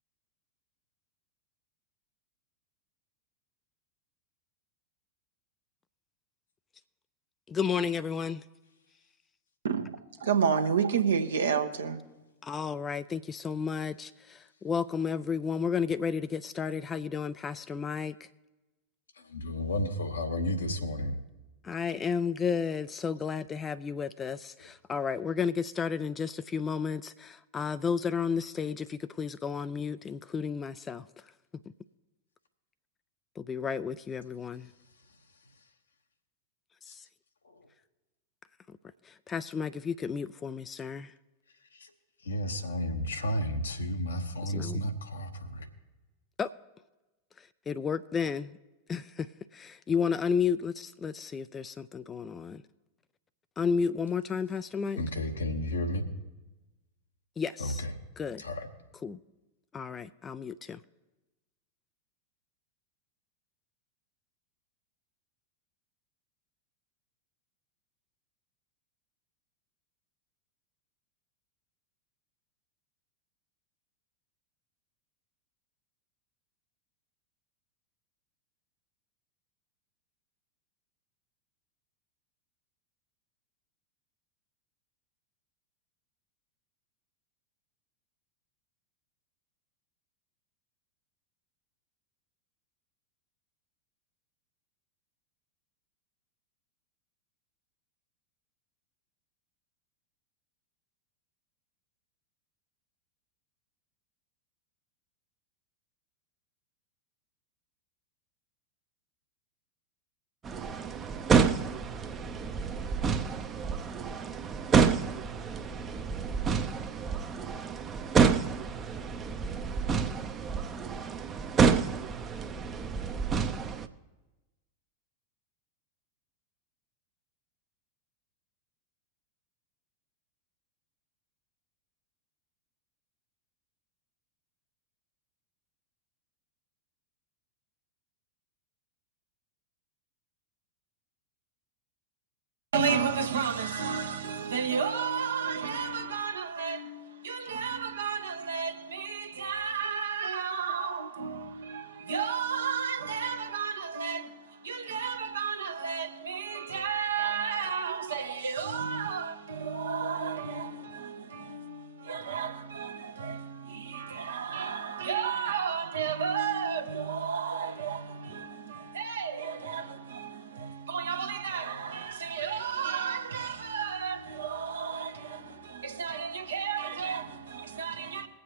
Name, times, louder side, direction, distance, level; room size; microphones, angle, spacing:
voice 1, 7.5-8.4 12.4-18.1 21.6-31.0 33.4-34.7 39.3-41.1 44.5-44.8 46.4-46.5 47.7-48.5 48.9-49.3 49.5-52.6 53.6-55.0 57.4-57.8 58.2-58.4 59.0-59.2 59.7-60.8, left 6 dB, 20° left, 0.3 m, -32 dB
voice 2, 9.6-12.0 142.7-178.3, right 6 dB, 65° right, 0.9 m, -32 dB
voice 3, 19.3-21.1 42.3-45.6 55.0-56.1 57.6-57.9 58.4-58.7, left 1 dB, 70° left, 1.0 m, -32 dB
sound 1, 110.4-123.9, right 5 dB, 25° right, 0.6 m, -29 dB
22.5 x 7.6 x 2.9 m
figure-of-eight pair, 90°, 0 cm